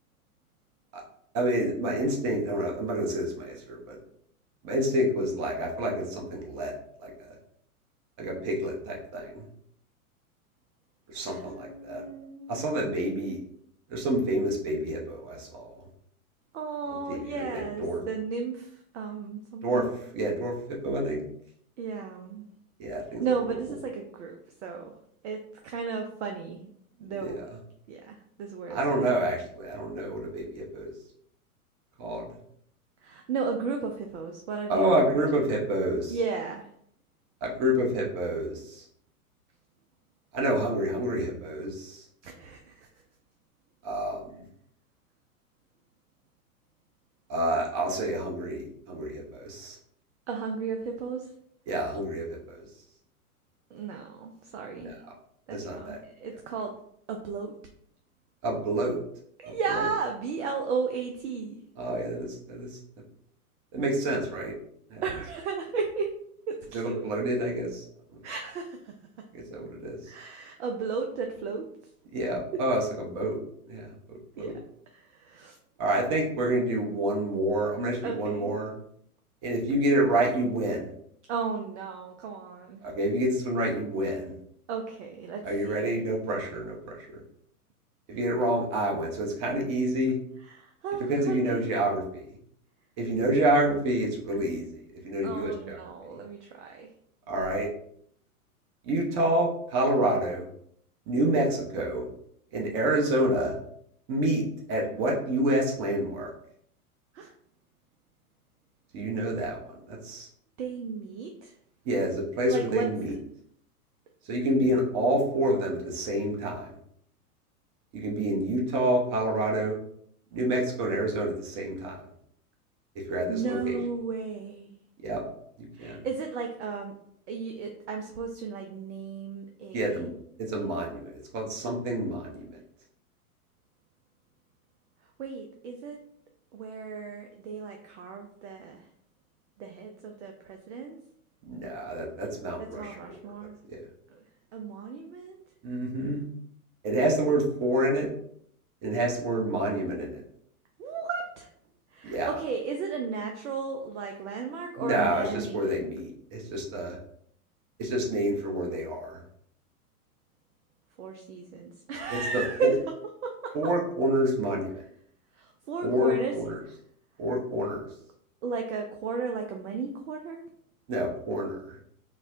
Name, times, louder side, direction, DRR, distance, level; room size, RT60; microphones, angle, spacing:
voice 1, 1.3-4.0 4.6-6.7 7.0-7.1 8.2-9.4 11.1-12.0 12.5-13.4 13.9-15.9 17.1-18.0 19.6-19.8 20.1-21.2 22.8-23.2 27.2-27.3 28.7-30.9 32.0-32.3 34.7-36.2 37.4-38.9 40.3-42.0 43.8-44.3 47.3-49.8 51.7-52.4 54.8-54.9 55.5-56.0 58.4-59.0 59.5-59.8 61.8-62.7 63.7-64.5 64.9-65.0 66.7-67.8 69.3-70.1 72.1-73.4 73.7-74.5 75.8-78.7 79.4-80.9 82.8-84.3 85.4-87.2 88.1-90.2 91.1-92.2 93.0-94.6 95.0-95.8 97.3-97.7 98.8-100.5 101.1-102.1 102.5-103.6 104.1-104.4 104.7-106.3 108.9-109.6 109.9-110.3 111.8-113.1 114.3-116.7 117.9-119.7 120.3-122.0 123.1-123.8 125.0-125.2 125.6-126.0 129.7-130.1 130.4-132.4 141.5-143.0 143.7-143.8 145.6-146.3 146.8-148.1 148.8-150.2 152.0-152.3 154.8-157.0 157.8-159.2 162.1-162.7 163.5-164.7 165.8-166.6 167.2-167.8 170.9-171.7, right 1 dB, 30° right, -1 dB, 0.9 m, -28 dB
voice 2, 11.3-12.6 16.5-19.9 21.8-22.5 23.2-24.9 25.2-26.7 27.0-27.5 27.9-29.2 33.0-35.5 36.1-36.7 42.2-42.9 50.3-51.3 53.7-54.9 55.5-56.7 57.1-57.5 59.4-61.6 65.0-66.1 66.5-67.1 68.2-69.3 70.1-71.7 74.4-74.5 74.9-75.6 78.0-78.6 81.3-82.8 84.7-86.0 90.5-91.6 95.2-96.9 107.1-107.3 110.6-111.5 112.4-112.9 123.3-124.7 125.7-127.0 127.3-130.1 135.2-136.0 136.5-138.8 139.6-141.0 142.6-143.6 144.1-144.2 144.5-145.4 150.8-151.5 151.9-155.7 161.0-162.9 163.2-163.7 165.4-166.4 168.4-170.4, right 5 dB, 55° right, 3 dB, 0.5 m, -34 dB
4.0 x 2.1 x 2.5 m, 0.67 s
figure-of-eight pair, 105°, 45 cm